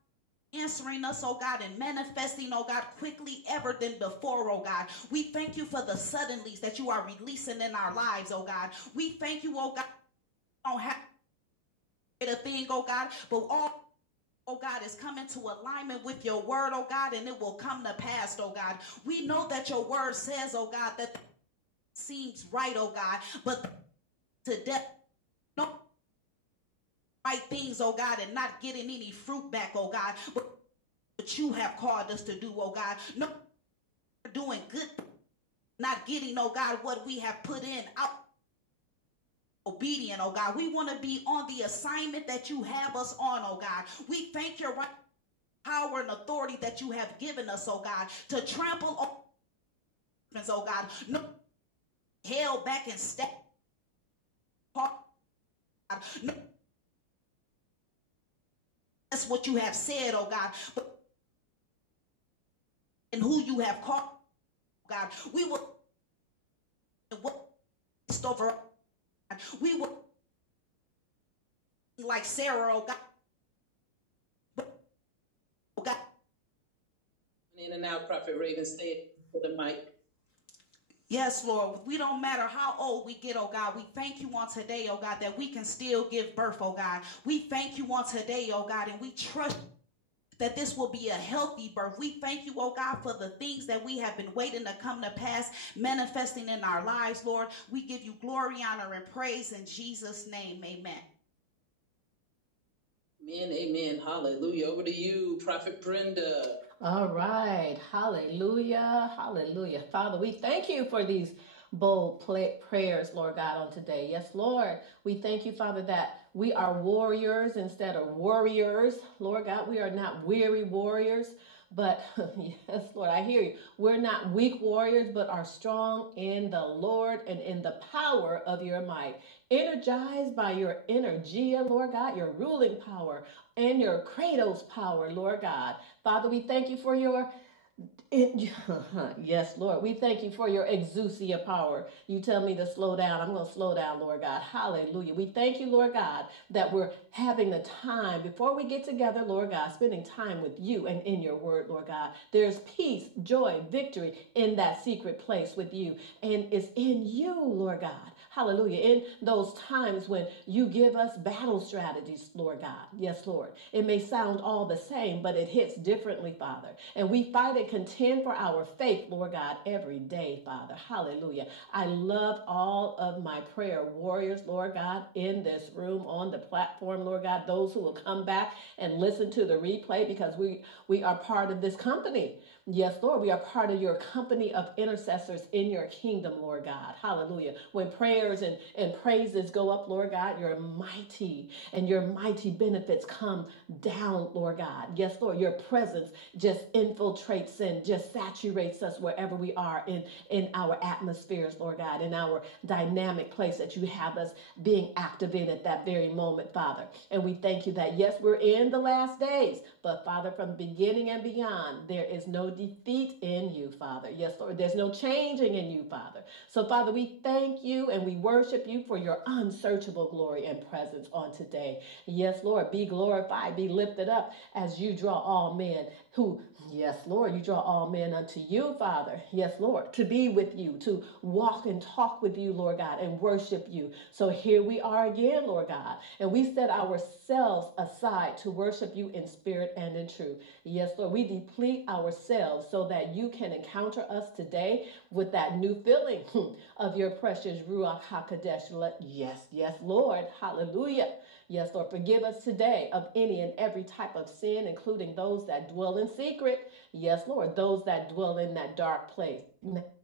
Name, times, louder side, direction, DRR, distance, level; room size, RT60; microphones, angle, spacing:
voice 1, 0.5-9.8 10.6-10.9 12.2-13.7 14.5-21.1 22.0-23.6 24.4-24.8 25.6-25.7 27.2-30.3 31.2-33.3 34.2-34.9 35.8-38.1 39.7-44.8 45.6-49.1 50.3-51.2 52.2-53.3 54.7-54.9 55.9-56.3 59.1-60.7 63.1-64.0 64.9-65.6 67.1-67.3 68.1-68.5 69.4-69.9 72.0-72.8 75.8-75.9 81.1-89.5 90.4-101.0, left 2 dB, 40° left, 4 dB, 1.5 m, -34 dB
voice 2, 77.5-78.9 79.3-79.8 103.2-106.6, right 2 dB, 35° right, 2 dB, 2.8 m, -33 dB
voice 3, 106.8-116.1 116.3-137.4 137.8-259.8, right 5 dB, 60° right, 5 dB, 1.6 m, -30 dB
17.5 x 11.5 x 3.2 m, 0.42 s
omnidirectional pair, 2.4 m